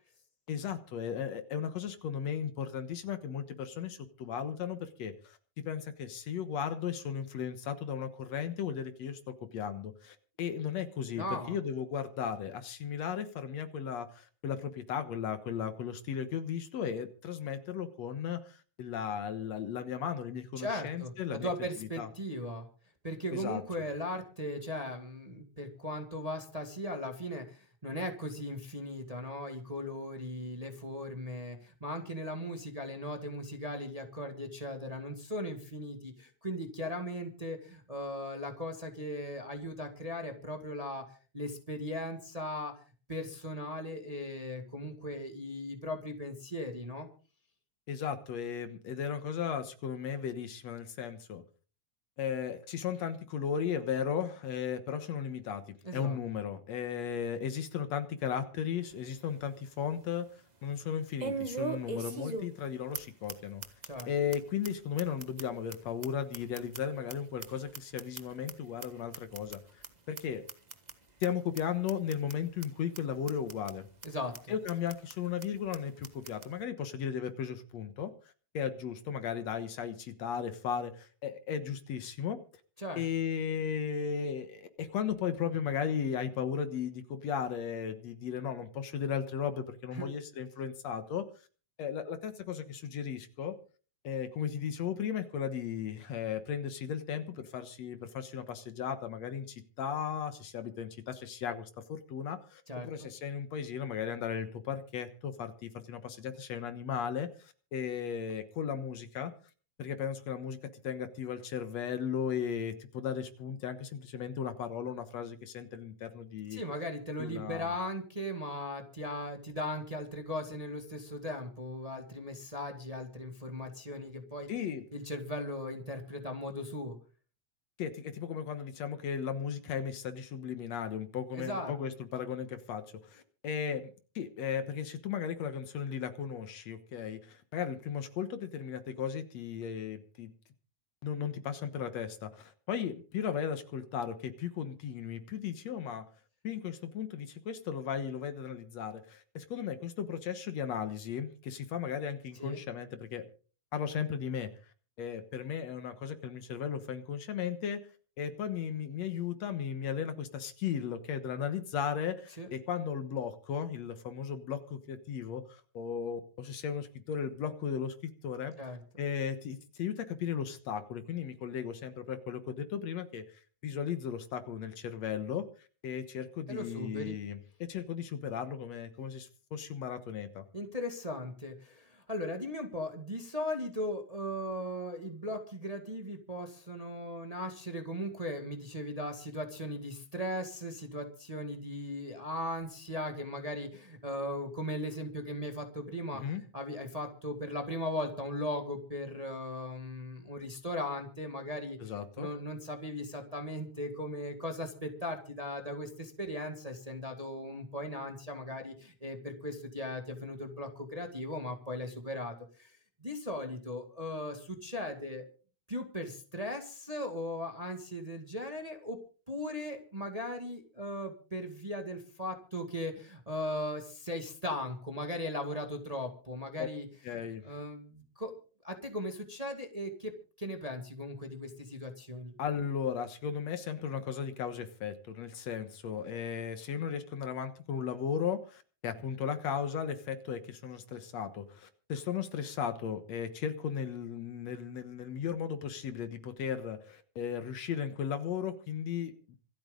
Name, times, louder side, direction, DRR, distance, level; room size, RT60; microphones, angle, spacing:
voice 1, 0.5-5.4 5.7-21.5 21.8-22.1 23.3-23.6 47.9-51.4 52.2-55.6 55.9-60.3 60.6-63.6 64.1-70.4 71.2-73.9 74.5-78.1 78.5-82.4 83.0-91.2 91.8-93.5 94.0-109.3 109.8-110.6 110.8-116.6 117.2-117.7 124.5-124.8 127.8-140.3 141.0-146.1 146.4-153.3 153.7-154.5 155.0-157.8 158.2-167.9 168.2-168.5 169.0-173.3 173.6-175.4 175.8-180.5 196.1-196.4 201.8-202.3 226.6-226.7 227.0-227.5 232.4-249.4, left 8 dB, 70° left, 9 dB, 2.3 m, -36 dB
voice 2, 11.2-11.5 20.6-22.7 23.0-42.7 43.1-47.1 55.8-56.2 63.8-64.1 74.0-74.5 82.8-83.0 89.9-90.1 102.7-103.1 116.5-124.5 124.9-127.0 131.3-131.7 152.4-152.6 162.4-162.5 168.6-168.8 176.5-177.1 180.5-196.2 196.5-201.8 202.2-212.7 213.0-215.3 215.7-219.0 219.3-226.9 227.4-228.3 228.6-230.1 230.4-232.3, left 1 dB, 15° right, 4 dB, 1.6 m, -38 dB
sound 1, 58.8-58.9 59.4-59.5 61.2-62.7 62.9-63.0 63.3-63.4 63.6-64.0 64.3-64.4 64.6-64.7 65.0-67.1 67.4-68.5 68.8-68.9 69.1-69.6 69.8-69.9 70.2-70.3 70.5-70.9 71.2-71.3 71.6-71.7 71.9-72.3 72.6-72.7 72.9-73.0 73.3-73.7 74.0-74.1 74.3-74.4 74.7-75.1 75.4-75.5 75.7-75.8 76.0-76.5, right 3 dB, 80° right, 0.4 m, -39 dB
26.5 x 8.8 x 3.9 m, 0.38 s
omnidirectional pair, 3.3 m